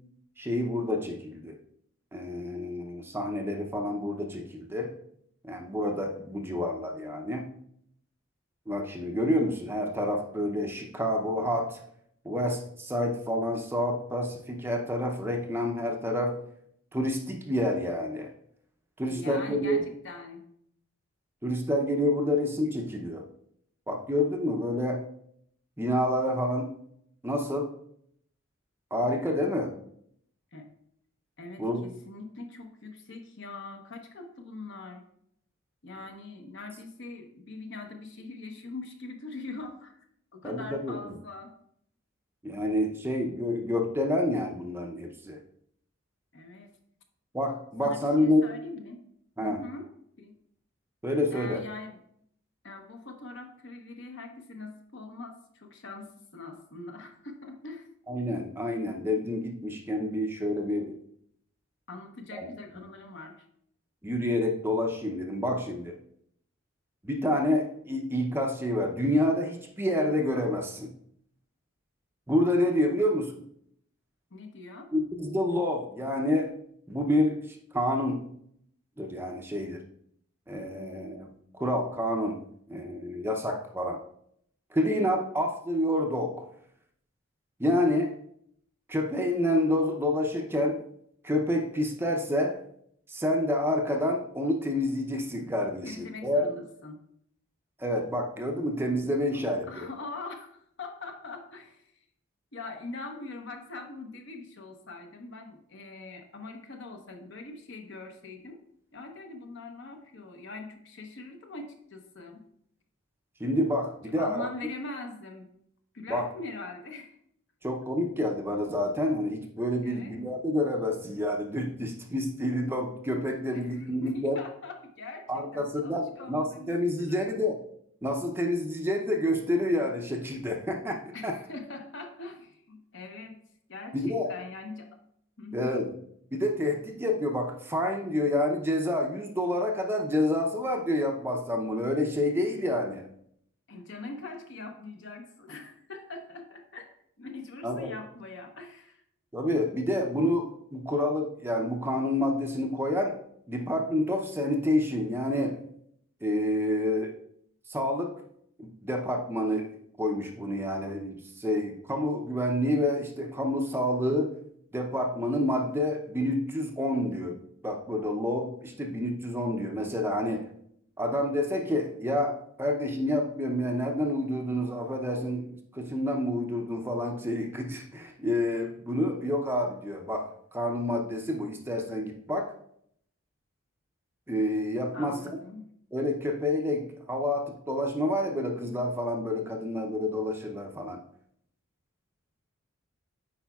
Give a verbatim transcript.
şeyi burada çekildi. Ee, sahneleri falan burada çekildi. Yani burada bu civarlar yani. Bak şimdi görüyor musun? Her taraf böyle Chicago, Hot, West Side falan, South Pacific, her taraf reklam, her taraf turistik bir yer yani. Turistler Yani geliyor, gerçekten. turistler geliyor burada resim çekiliyor. Bak gördün mü böyle binalara falan nasıl? Harika değil mi? E, evet, Bu kesinlikle çok yüksek ya. Kaç katlı bunlar? Yani neredeyse bir binada bir şehir yaşıyormuş gibi duruyor. O tabii kadar tabii. fazla. Yani şey gö- gökdelen yani bunların hepsi. Evet. Bak bak Sana bir sen şey bu söyleyeyim mi? Hı ha hı. söyle Ee, söyle. yani e, bu fotoğraf kareleri herkese nasip olmaz. Çok şanslısın aslında. Aynen aynen dedim gitmişken bir şöyle bir Anlatacak güzel anılarım var. yürüyerek dolaşayım dedim. Bak şimdi bir tane i- ikaz şeyi var. Dünyada hiçbir yerde göremezsin. Burada ne diyor biliyor musun? Ne diyor? It is the law. Yani bu bir kanundur yani şeydir. Ee, kural, kanun, ee, yasak falan. Clean up after your dog. Yani köpeğinle do- dolaşırken köpek pislerse sen de arkadan onu temizleyeceksin kardeşim. Temizlemek Eğer- zorundasın. Evet bak gördün mü temizleme işareti. Aa! Ya inanmıyorum. Bak sen bunu dememiş olsaydın, ben eee, Amerika'da olsaydım, böyle bir şey görseydim, ya hadi hadi bunlar ne yapıyor? Yani çok şaşırırdım açıkçası. Şimdi bak bir Çok de anlam veremezdim. Gülerdim bak herhalde. çok komik geldi bana zaten. Hani hiç böyle bir Evet. dünyada göremezsin yani. Dün pisliğini, top köpekleri gittiğinde Gerçekten arkasından nasıl alışkanlıkların temizleyeceğini sırrı. de nasıl temizleyeceğini de gösteriyor yani şekilde. Evet, Bir gerçekten de yani. ca- Hı hı. evet, bir de tehdit yapıyor bak. Fine diyor yani ceza yüz dolara kadar cezası var diyor yapmazsan bunu. Öyle şey değil yani. E, Canın kaç ki yapmayacaksın? Mecbursun Ama yapmaya. tabii bir de bunu bu kuralı yani bu kanun maddesini koyan Department of Sanitation yani e, sağlık departmanı koymuş bunu yani şey, kamu güvenliği ve işte kamu sağlığı departmanı madde bin üç yüz on diyor. Bak burada law işte bin üç yüz on diyor. Mesela hani adam dese ki ya kardeşim yapmıyorum ya nereden uydurdunuz affedersin kıçından mı uydurdun falan şey e, bunu yok abi diyor. Bak kanun maddesi bu. İstersen git bak. E, yapmazsan Anladım. öyle köpeğiyle hava atıp dolaşma var ya böyle kızlar falan böyle kadınlar böyle dolaşırlar falan.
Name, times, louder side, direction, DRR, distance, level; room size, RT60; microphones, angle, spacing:
voice 1, 0.4-1.6 2.1-4.9 5.4-7.5 8.7-11.8 12.2-16.4 16.9-18.3 19.0-19.8 21.4-23.2 23.9-25.1 25.8-26.7 27.2-27.7 28.9-29.7 31.6-31.8 40.4-41.0 42.4-45.4 47.3-48.5 49.4-49.6 51.0-51.6 58.1-61.0 62.4-62.5 64.0-66.0 67.0-70.9 72.3-73.3 74.9-76.5 76.9-78.3 79.0-79.8 80.5-81.3 81.6-84.0 84.7-86.5 87.6-88.2 88.9-90.8 91.2-92.6 93.1-96.5 97.8-99.9 113.4-114.5 116.1-116.3 117.6-124.4 125.3-127.6 128.0-131.4 133.9-134.3 135.5-135.9 136.3-143.0 147.6-147.9 149.3-153.2 153.5-155.6 156.2-157.2 157.7-158.2 158.6-164.4 164.7-167.4 167.6-170.5 171.0-182.5 184.3-185.2 185.9-191.0, left 1 dB, 10° right, 3 dB, 0.5 m, -28 dB
voice 2, 19.1-20.5 30.5-30.7 31.4-35.0 35.8-40.0 40.3-41.5 46.3-46.7 47.8-49.0 49.4-49.9 50.2-50.4 51.3-52.0 52.6-57.9 61.9-63.5 73.0-73.1 74.3-74.9 95.8-97.0 99.3-102.0 102.5-108.6 108.9-112.5 114.2-115.5 115.9-117.2 119.8-120.2 123.5-127.4 131.1-133.4 133.7-135.0 135.4-135.8 143.7-146.9 147.2-149.0 184.9-185.7, left 3 dB, 60° left, 4 dB, 0.9 m, -42 dB
8.5 x 4.9 x 2.3 m, 0.69 s
head